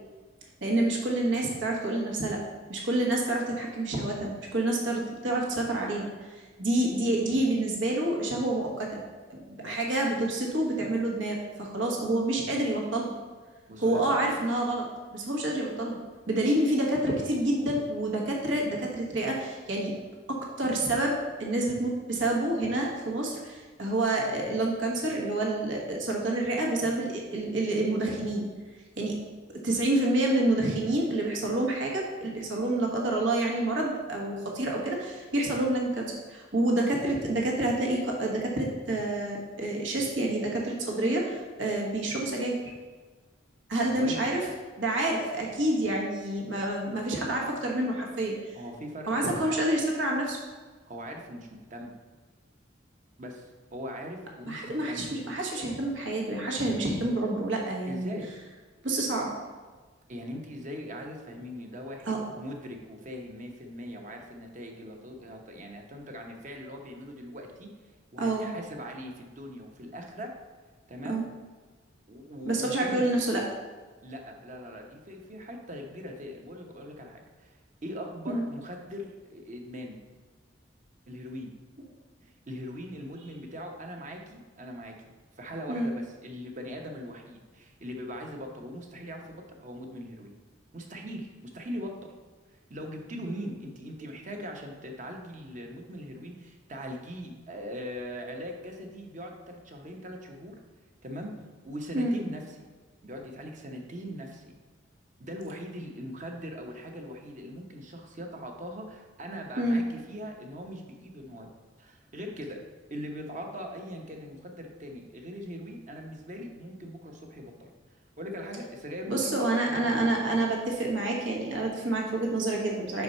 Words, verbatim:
لان مش كل الناس تعرف تقول لنفسها لا، مش كل الناس تعرف تتحكم في شهواتها، مش كل الناس تعرف تسيطر عليها. دي دي دي بالنسبه له شهوه مؤقته، حاجه بتبسطه بتعمل له دماغ، فخلاص هو مش قادر يبطلها. هو اه عارف انها غلط بس هو مش قادر يبطلها، بدليل ان في دكاتره كتير جدا ودكاتره دكاتره رئه. يعني اكتر سبب الناس بتموت بسببه هنا في مصر هو اللنج كانسر اللي هو سرطان الرئه بسبب المدخنين. يعني تسعين في المية من المدخنين اللي بيحصل لهم حاجه، اللي بيحصل لهم لا قدر الله يعني مرض او خطير او كده، بيحصل لهم لنج كانسر. ودكاتره دكاتره هتلاقي دكاتره شيست يعني دكاتره صدريه بيشربوا سجاير. هل ده مش عارف؟ ده عارف اكيد، يعني ما, ما فيش حد عارف اكتر منه حرفيا. هو في فرق، هو عارف هو مش قادر يسيطر على نفسه. هو عارف انه مش مهتم، بس هو عارف ما حد ما حدش ما حدش مش هيهتم بحياته، ما حدش مش هيهتم بعمره. لا يعني ازاي؟ بص صعب. يعني انت ازاي عايزه تفهميني ده واحد أوه. مدرك وفاهم مية في المية وعارف النتائج اللي هتظهر يعني هتنتج عن الفعل اللي هو بيعمله دلوقتي وهيتحاسب عليه في الدنيا وفي الاخره، تمام؟ و... بس هو مش عارف يقول لنفسه لا لا لا لا لا في في حته كبيره تاني. بقول لك اقول لك على حاجه، ايه اكبر م. مخدر ادماني؟ الهيروين. الهيروين المدمن بتاعه انا معاكي انا معاكي في حاله واحده م. بس، اللي البني ادم الوحيد اللي بيبقى عايز يبطل ومستحيل يعرف يبطل هو مدمن الهيروين. مستحيل مستحيل يبطل. لو جبت له مين انت انت محتاجه عشان تعالجي المدمن الهيروين تعالجيه آه علاج جسدي بيقعد ثلاث شهرين ثلاث شهور، تمام؟ وسنتين م. نفسي، بيقعد يتعالج سنتين نفسي. ده الوحيد المخدر او الحاجه الوحيده اللي ممكن الشخص يتعاطاها انا بقى معاكي فيها ان هو مش بايده ان هو. غير كده اللي بيتعاطى ايا كان المخدر التاني غير الهيروين انا بالنسبه لي ممكن بكره الصبح يبطل. اقول لك على حاجه السجاير. بص هو انا انا انا انا بتفق معاك، يعني انا بتفق معاك في وجهه نظرك جدا بصراحه.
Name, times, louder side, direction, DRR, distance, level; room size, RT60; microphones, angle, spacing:
voice 1, 0.6-2.4 2.7-9.0 9.3-9.4 9.6-13.1 13.8-14.8 15.1-16.0 16.3-19.9 20.3-28.5 29.0-29.2 29.6-42.6 43.7-44.5 44.8-48.5 49.1-50.4 54.4-58.1 58.8-59.3 62.0-62.2 68.2-68.5 71.0-71.2 72.4-73.4 78.3-78.4 85.7-85.9 101.9-102.2 109.6-109.8 119.1-123.0, right 1 dB, 80° right, -1 dB, 1.3 m, -28 dB
voice 2, 13.7-14.2 43.8-44.4 48.5-49.6 50.9-51.9 53.2-55.1 57.9-58.3 60.1-67.7 68.1-70.3 70.9-71.2 72.1-73.3 74.0-80.0 81.1-81.5 82.2-84.9 85.4-90.3 90.7-92.1 92.7-100.6 101.0-102.6 103.0-104.4 105.2-111.5 111.8-112.6 112.9-117.7 118.2-119.4 119.7-120.1, equal, 40° right, 2 dB, 0.9 m, -41 dB
5.3 x 4.6 x 5.4 m, 1.4 s
head